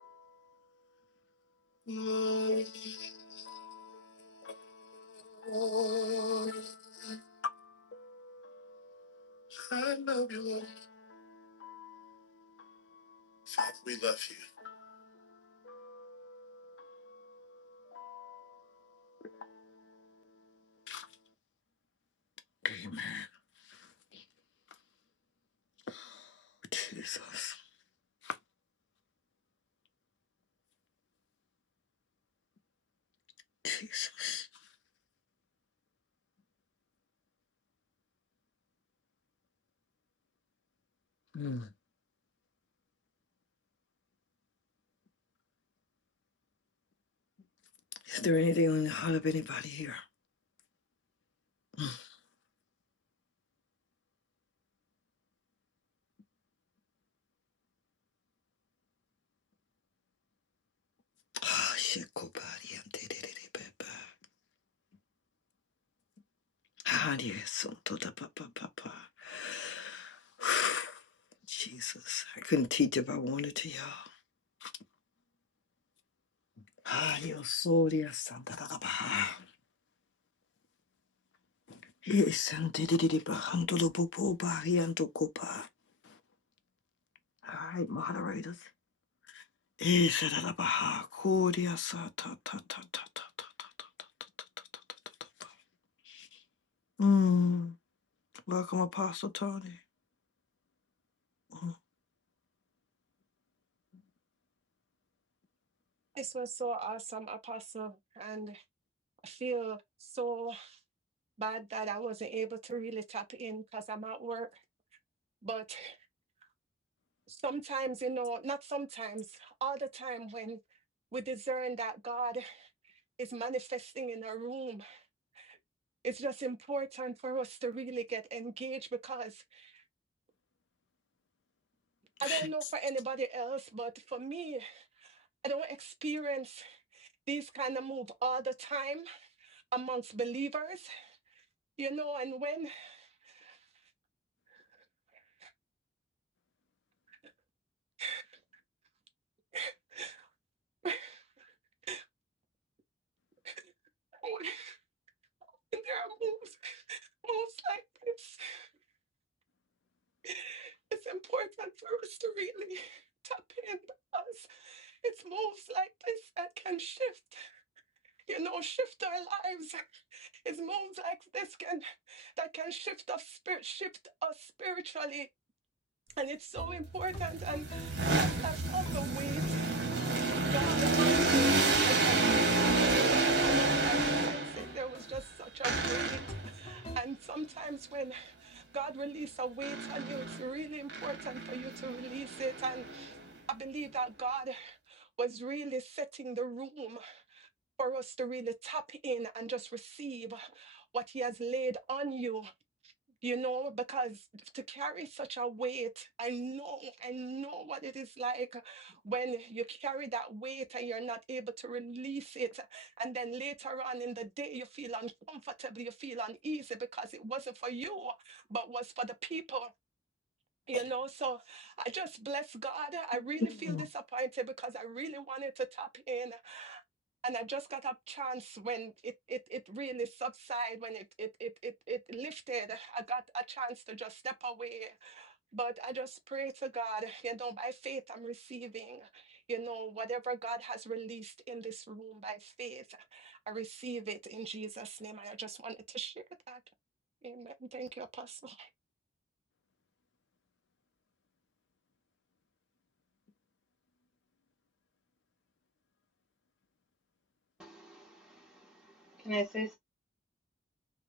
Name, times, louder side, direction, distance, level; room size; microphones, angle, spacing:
voice 1, 1.9-7.6 7.9-8.9 9.5-12.1 13.5-15.0 15.7-17.2 17.9-18.6 19.2-19.6 20.9-21.1 22.6-23.3 24.1-24.2 25.9-26.2 26.7-27.6 28.2-28.4 33.6-34.5 41.3-41.7 48.1-50.0 51.8-52.1 61.4-64.1 66.8-71.0 71.5-74.1 74.6-74.7 76.8-79.5 81.7-85.7 87.4-88.6 89.3-89.4 89.8-93.9 95.4-95.5 96.1-96.3 97.0-97.7 98.5-99.8 101.5-101.8 132.3-132.5 223.7-223.9, left 5 dB, 85° left, 0.5 m, -33 dB
voice 2, 106.1-108.6 109.2-110.8 111.4-114.6 115.4-116.0 117.3-120.6 121.1-122.7 123.2-125.0 125.4-125.6 126.0-129.8 132.2-141.2 141.8-143.6 144.5-144.6 145.4-145.5 148.0-148.4 149.5-150.3 150.8-151.5 151.9-152.0 153.4-153.5 154.1-154.8 155.7-158.7 160.2-160.8 161.0-167.6 168.3-169.8 170.1-173.9 174.2-175.3 176.2-180.0 180.3-186.2 186.6-193.2 193.5-197.5 197.8-202.5 203.2-204.2 204.5-219.7 220.7-226.8 227.2-242.9 243.1-246.1 246.5-246.6 247.2-248.7, right 4 dB, 35° right, 0.4 m, -38 dB
sound 1, 176.1-176.2 176.6-179.6 180.0-180.3 180.6-184.2 184.6-185.3 185.7-187.0, left 1 dB, 35° left, 0.7 m, -45 dB
sound 2, 177.1-184.8 185.6-186.5 189.6-190.4 190.9-193.3, right 2 dB, 65° right, 1.0 m, -30 dB
voice 3, 257.6-258.1 259.2-259.7, equal, 5° right, 1.0 m, -36 dB
3.0 x 2.1 x 2.4 m
head